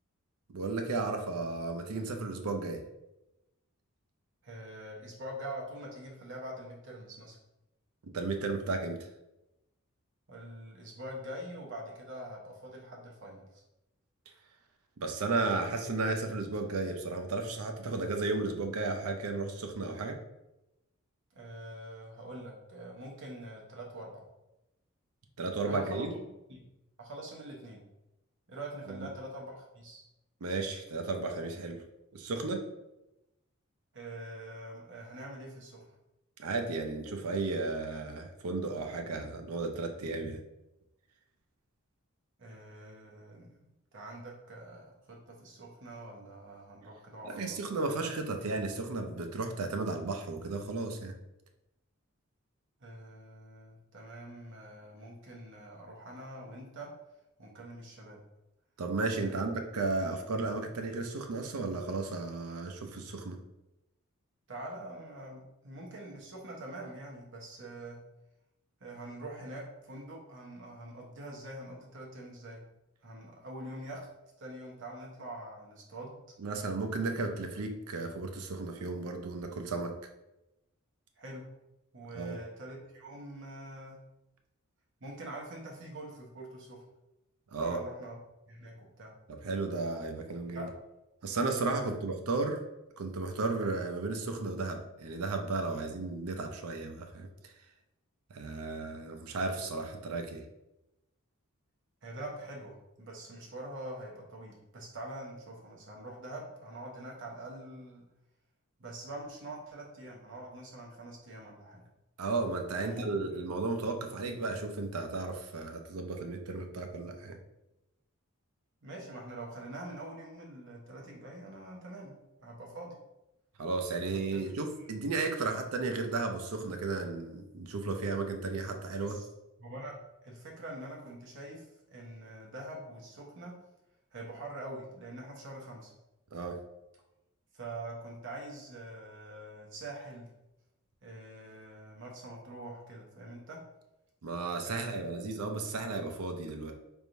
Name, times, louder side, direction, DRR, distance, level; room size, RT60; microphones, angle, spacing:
voice 1, 0.5-2.8 8.0-9.1 15.0-20.2 25.4-26.1 28.9-29.1 30.4-31.8 32.1-32.7 36.4-40.4 47.2-51.1 58.8-63.4 76.4-79.9 82.1-82.4 87.5-87.8 89.3-90.7 91.2-92.7 93.0-97.5 98.3-100.4 112.2-117.4 123.6-129.2 136.3-136.6 144.2-146.7, right 3 dB, 80° right, 5 dB, 0.6 m, -34 dB
voice 2, 4.4-7.4 10.3-13.6 21.3-24.3 25.7-26.0 26.5-26.6 27.0-27.8 28.5-30.0 33.9-35.9 42.4-47.6 52.8-56.9 57.4-58.2 59.2-59.4 64.5-68.0 68.8-72.6 73.0-74.0 74.4-76.1 81.2-81.5 81.9-84.0 85.0-86.8 87.6-88.1 88.5-89.1 90.5-90.7 91.7-91.9 95.7-95.8 99.3-99.4 102.0-108.0 108.8-111.8 112.8-113.1 118.8-122.1 122.4-122.9 124.0-124.4 129.0-129.3 129.6-130.0 130.2-131.6 131.9-133.5 134.1-135.9 137.5-140.3 141.0-143.6 144.6-145.0, right 1 dB, 55° right, -1 dB, 1.0 m, -44 dB
3.4 x 2.6 x 4.4 m, 0.93 s
head